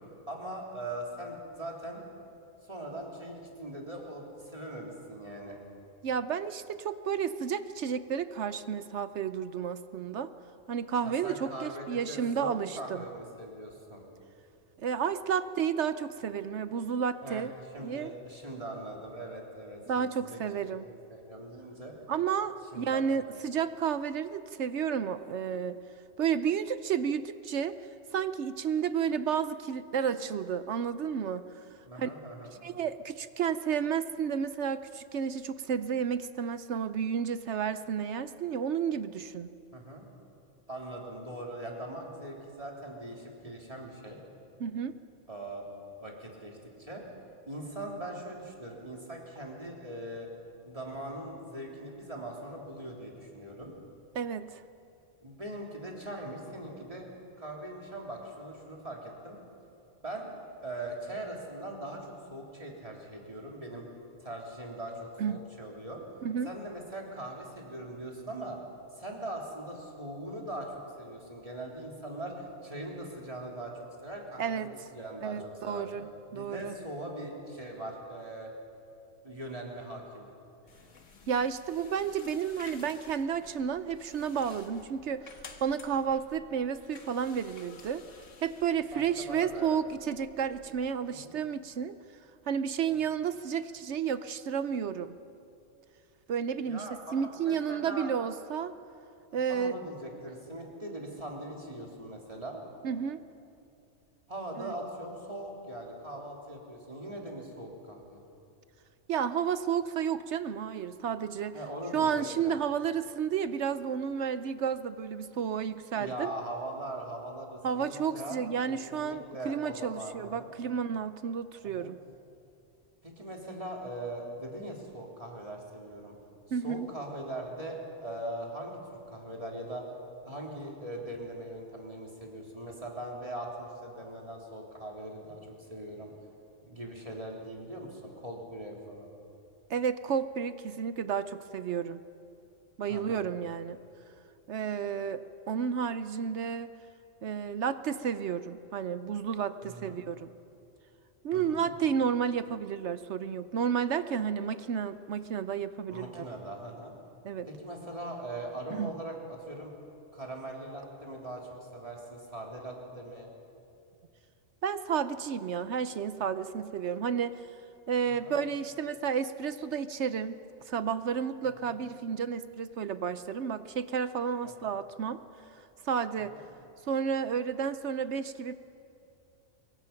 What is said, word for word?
Ama e, sen zaten sonradan çay içtiğinde de o sevememişsin yani. Ya ben işte çok böyle sıcak içeceklere karşı mesafeli durdum aslında. Hani Ha, kahveye de sen çok geç bir kahvede de yaşımda soğuk alıştım. kahve mi seviyorsun? E, ice latte'yi daha çok severim. Yani buzlu Heh, latte'yi şimdi şimdi anladım. Evet, evet. daha Şimdi çok sıcak severim. içecekleri sevmiyorum deyince Ama şimdi yani anladım. sıcak kahveleri de seviyorum. Ee, böyle büyüdükçe büyüdükçe sanki içimde böyle bazı kilitler açıldı. Anladın mı? Hani Aha, bir aha. şeyi küçükken sevmezsin de mesela küçükken işte çok sebze yemek istemezsin ama büyüyünce seversin de yersin ya onun gibi düşün. Hı hı. Anladım, doğru. Ya damak zevki zaten değişip gelişen bir şey. Hı hı. Aa, vakit geçtikçe. İnsan, ben şöyle düşünüyorum. İnsan kendi e, damağının zevkini bir zaman sonra buluyor diye düşünüyorum. Evet. Benimki de çaymış, seninki de kahveymiş, ama bak şunu şunu fark ettim. Ben e, çay arasından daha çok soğuk çayı tercih ediyorum. Benim tercihim daha çok soğuk çay oluyor. Hı hı. Sen de mesela kahve seviyorum diyorsun, ama sen de aslında soğuğunu daha çok seviyorsun. Genelde insanlar çayın da sıcağını daha çok sever, kahvenin de Evet. sıcağını daha çok Evet sever. doğru. Bizde Doğru. soğuğa bir şey var, e, yönelme hakim. Ya işte bu bence benim hani ben kendi açımdan hep şuna bağladım. Çünkü bana kahvaltıda hep meyve suyu falan verilirdi. Hep böyle fresh Aslında ve bana da soğuk öyle. içecekler içmeye alıştığım için hani bir şeyin yanında sıcak içeceği yakıştıramıyorum. Böyle ne bileyim işte Ya ama simitin yanında bile mesela olsa tam e, onu diyecektim. Simit değil de bir sandviç yiyorsun mesela. hı hı, Havada evet. atıyorum soğuk, yani kahvaltı yapıyorsun. Yine de mi soğuk kahve? Ya hava soğuksa yok canım hayır sadece He, onu şu an şimdi diyecektim. havalar ısındı ya biraz da onun verdiği gazla böyle bir soğuğa yükseldim. Ya havalar havalar Hava çok sıcak. ısınınca Yani şu an kesinlikle klima o çalışıyor. zaman. Bak klimanın altında Hı hı. oturuyorum. Peki mesela e, dedin ya soğuk kahveler seviyorum. Hı hı. Soğuk kahvelerde e, hangi tür kahveler ya da hangi e, demleme yöntemlerini seviyorsun? Mesela ben V altmışta demlenen soğuk kahveleri daha çok seviyorum gibi şeyler diyebiliyor musun? Cold brew falan. Evet, cold brew kesinlikle daha çok seviyorum. Hı hı. Bayılıyorum yani. Ee, onun haricinde e, latte seviyorum. Hani buzlu Hı latte hı. seviyorum. Hı Hmm, hı. latteyi normal yapabilirler, sorun yok. Normal derken hani makine makinede yapabilirler. Makinede. Hı hı. Evet. Peki mesela e, aroma olarak atıyorum, karamelli latte mi daha çok seversin, sade latte mi? Ben sadeciyim ya. Her şeyin sadesini seviyorum. Hani Hı e, hı. böyle işte mesela espresso da içerim. Sabahları mutlaka bir fincan espresso ile başlarım. Bak şeker falan Hı asla hı. atmam. Hı Sade. hı. Sonra öğleden sonra beş gibi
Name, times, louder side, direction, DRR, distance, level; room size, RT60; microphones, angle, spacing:
voice 1, 0.3-2.0 2.6-5.6 11.0-14.1 17.2-17.5 17.7-21.9 22.7-23.4 31.8-32.6 39.7-40.0 40.7-44.2 45.3-45.7 46.0-47.0 47.5-50.3 50.6-53.7 55.2-57.1 57.4-59.4 60.0-60.3 60.6-63.9 64.2-66.0 66.4-68.6 68.9-70.7 71.0-73.7 74.0-76.0 76.3-78.5 79.2-80.3 88.9-89.8 91.1-91.4 92.9-93.0 96.6-98.1 99.5-102.6 104.3-108.2 111.5-112.5 115.9-120.5 121.6-121.9 123.0-126.1 126.6-128.8 129.1-129.8 130.2-136.1 136.7-139.1 142.9-143.3 149.6-150.0 151.3-151.7 155.9-156.9 157.4-159.7 160.1-163.3 168.1-168.4 171.4-171.7 174.4-174.7 176.3-176.4, right 1 dB, 30° right, -1 dB, 3.2 m, -41 dB
voice 2, 6.0-10.3 10.7-13.0 14.8-17.5 17.8-18.1 19.9-20.9 22.1-25.8 26.2-27.8 28.1-31.4 32.0-32.1 32.6-39.5 44.6-44.9 54.1-54.6 65.2-65.4 66.2-66.5 74.4-74.7 75.2-76.7 81.3-85.3 85.6-88.0 88.4-91.9 92.5-95.1 96.3-98.7 99.3-99.7 102.8-103.2 104.6-104.7 109.1-111.6 111.9-116.3 117.6-122.0 126.5-126.9 139.7-142.0 142.8-143.8 144.5-146.7 147.2-150.3 151.2-156.2 157.2-157.5 158.7-158.9 164.6-167.4 167.9-170.3 170.7-175.2 175.9-176.3 176.9-178.5, right 7 dB, 70° right, 12 dB, 1.0 m, -31 dB
Raising Blinds, 80.7-90.9, left 4 dB, 85° left, 1.8 m, -53 dB
24.5 x 22.5 x 5.8 m, 2.6 s
omnidirectional pair, 1.3 m